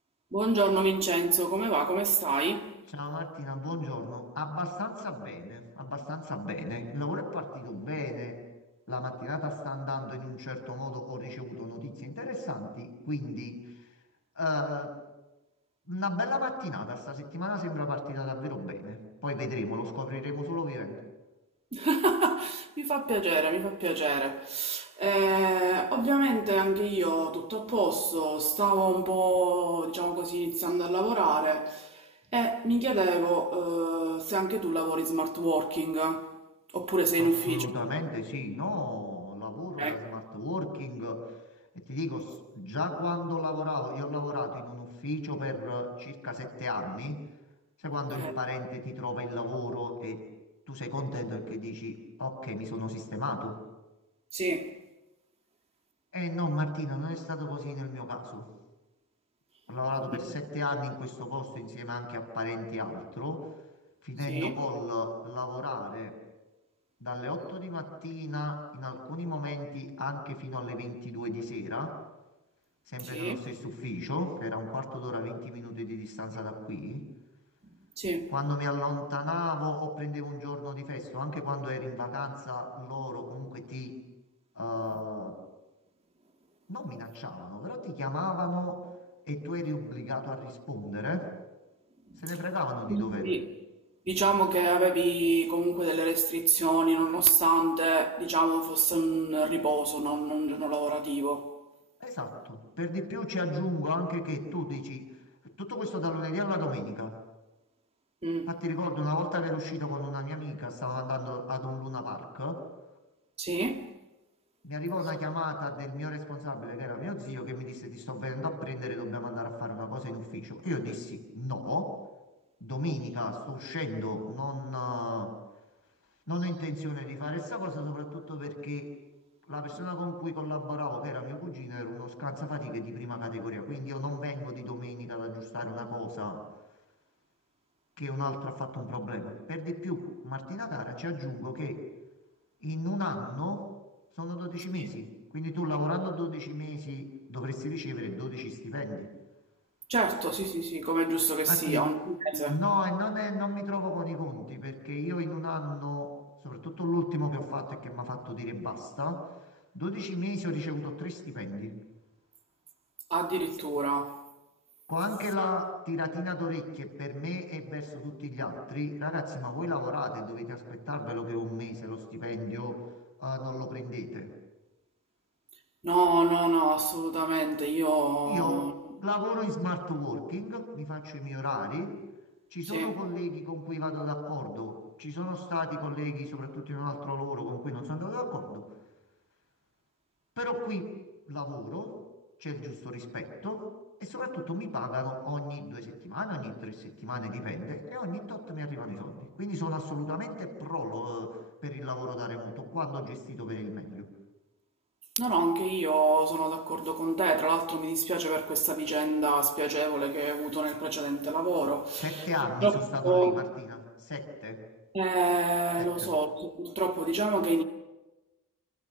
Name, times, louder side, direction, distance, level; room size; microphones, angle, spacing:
voice 1, 0.3-2.7 21.7-32.1 32.3-36.3 36.7-37.7 39.8-40.0 48.2-48.3 54.3-54.7 60.2-60.3 64.3-64.6 73.1-73.4 78.0-78.3 92.1-92.2 92.9-93.5 94.1-101.5 108.2-108.5 113.4-113.9 144.8-144.9 149.9-152.6 163.1-164.2 175.8-178.7 182.7-182.9 205.2-212.3 212.6-213.4 214.9-217.6, right 3 dB, 30° right, 1.7 m, -27 dB
voice 2, 2.9-8.4 8.9-13.6 14.4-14.9 15.9-21.0 37.2-41.2 41.9-47.2 47.8-50.2 50.7-51.9 52.2-53.5 56.1-58.5 59.7-63.4 64.0-66.1 67.0-71.9 72.9-77.0 78.3-83.9 84.6-85.3 86.7-88.7 89.2-91.2 92.2-93.3 102.0-105.0 105.6-107.1 108.5-112.5 114.6-121.9 122.6-125.3 126.3-128.8 129.5-136.4 138.0-141.8 142.6-143.6 144.2-145.1 145.3-149.0 151.5-151.8 152.5-156.1 156.4-159.2 159.7-161.7 164.9-172.8 173.2-174.3 178.2-178.5 179.0-181.9 182.5-184.7 185.0-188.6 190.4-190.9 191.3-191.9 192.4-193.6 194.0-201.3 201.6-204.1 212.0-214.6 215.8-216.1, left 2 dB, 85° left, 6.0 m, -34 dB
29.0 x 27.5 x 7.0 m
head